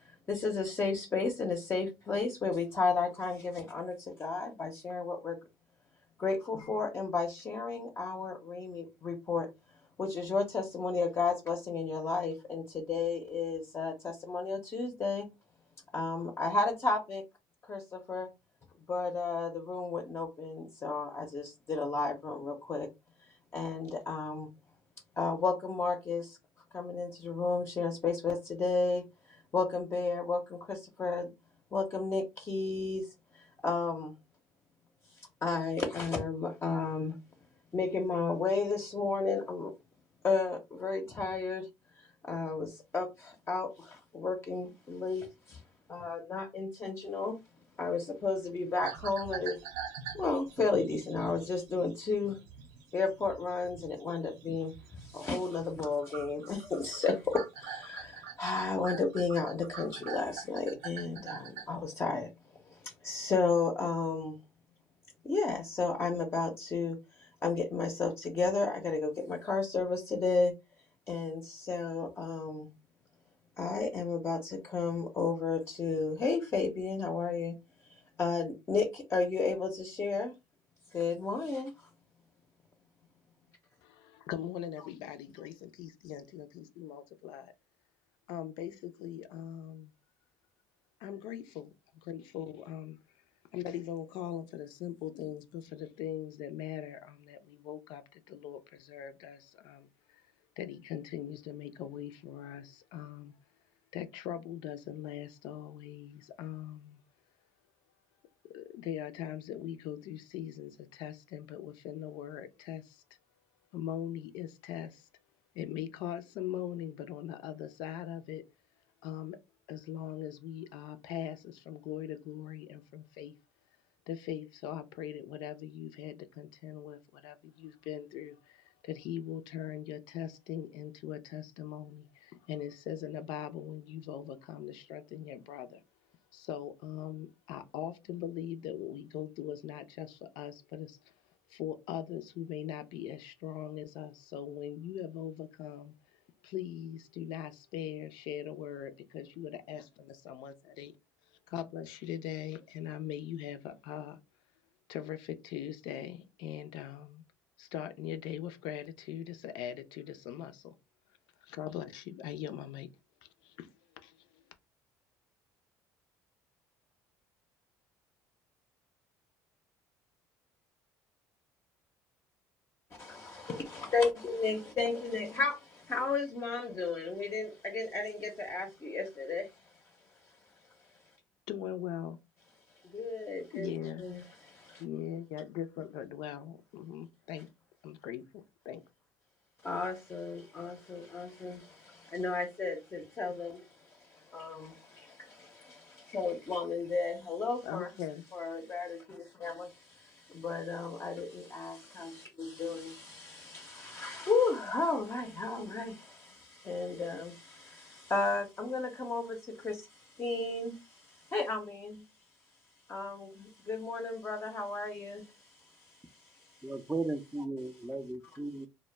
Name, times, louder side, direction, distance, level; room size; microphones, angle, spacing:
voice 1, 0.0-5.4 6.2-9.5 10.0-15.3 15.9-17.2 17.6-18.3 18.9-22.9 23.2-24.5 25.2-26.4 26.7-31.3 31.7-34.1 35.1-37.2 37.7-39.7 40.2-41.7 41.9-45.6 45.9-47.4 47.8-49.6 50.1-52.4 52.9-64.4 65.2-70.5 71.1-72.7 73.6-77.5 77.9-80.3 80.9-81.9 172.9-179.7 182.8-183.7 184.0-184.8 189.6-197.9 198.3-212.0 212.9-216.7, left 4 dB, 30° left, 0.6 m, -33 dB
sound 1, 48.8-55.3 55.5-61.8, right 7 dB, 85° right, 0.4 m, -44 dB
voice 2, 83.8-87.5 88.3-89.9 91.0-91.7 92.0-93.0 93.5-100.2 100.6-103.3 103.9-107.0 108.5-113.0 113.7-115.1 115.5-118.4 119.0-119.4 119.7-123.3 124.1-135.8 136.3-141.1 141.5-145.9 146.4-150.9 151.5-154.2 154.9-157.2 157.6-160.7 161.4-162.9 163.2-163.7 164.0-164.4 181.5-182.2 183.5-184.0 184.8-187.5 187.8-188.8 197.6-198.2, left 11 dB, 75° left, 0.4 m, -41 dB
voice 3, 216.6-218.7, right 2 dB, 10° right, 0.5 m, -36 dB
2.1 x 2.1 x 3.2 m
supercardioid pair, 75°, 8 cm